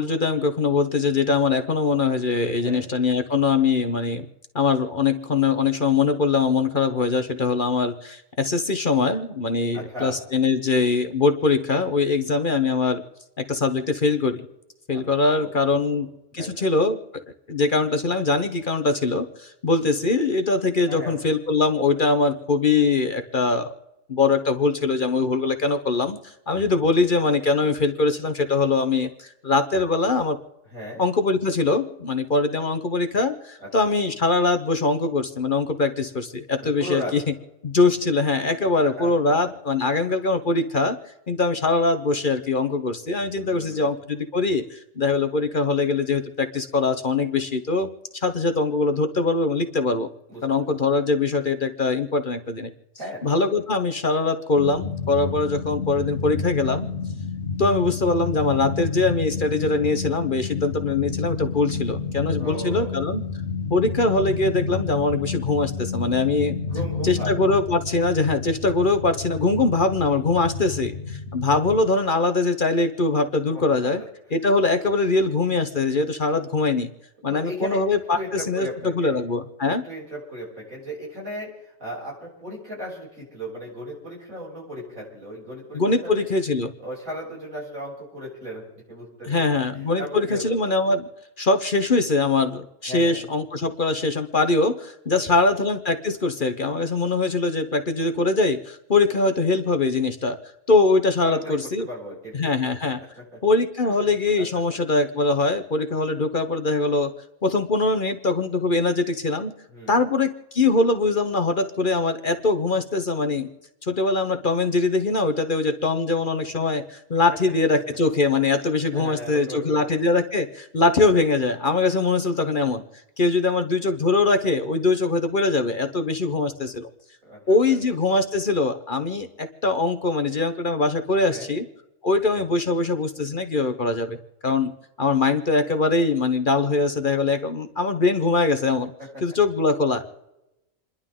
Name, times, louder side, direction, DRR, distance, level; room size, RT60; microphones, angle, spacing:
voice 1, 0.0-4.2 4.5-13.0 13.4-14.4 14.9-16.1 16.3-17.2 17.5-23.7 24.1-30.4 31.0-37.2 37.6-41.0 41.3-50.1 50.4-52.7 53.2-56.9 57.6-63.2 63.7-66.5 67.0-74.0 74.3-76.9 77.2-79.8 85.7-86.7 89.3-91.1 91.4-100.4 100.7-101.9 102.4-103.0 103.4-107.1 107.4-109.5 109.9-113.5 113.8-122.8 123.2-126.9 127.5-131.6 132.0-134.2 134.4-134.7 135.0-138.9 139.2-140.0, left 3 dB, 40° left, 9 dB, 1.1 m, -22 dB
voice 2, 2.6-2.9 9.7-10.2 14.9-15.0 15.4-15.5 15.8-16.0 16.3-16.7 20.9-21.2 30.7-31.0 33.6-33.7 36.6-37.1 38.8-39.5 43.3-44.0 50.3-50.7 53.0-53.3 62.4-63.0 66.7-67.3 73.5-73.9 77.3-77.8 78.1-79.2 79.8-86.3 86.8-90.6 92.9-93.4 95.1-95.4 101.2-102.6 103.2-103.4 103.8-104.0 104.4-104.8 109.7-110.1 118.9-120.0 127.2-127.8 128.1-128.2 131.3-131.5 139.0-139.4, equal, 80° right, -4 dB, 7.7 m, -37 dB
sound 1, 54.5-71.8, left 5 dB, 60° left, 1.6 m, -30 dB
29.0 x 11.5 x 3.8 m, 0.92 s
omnidirectional pair, 1.4 m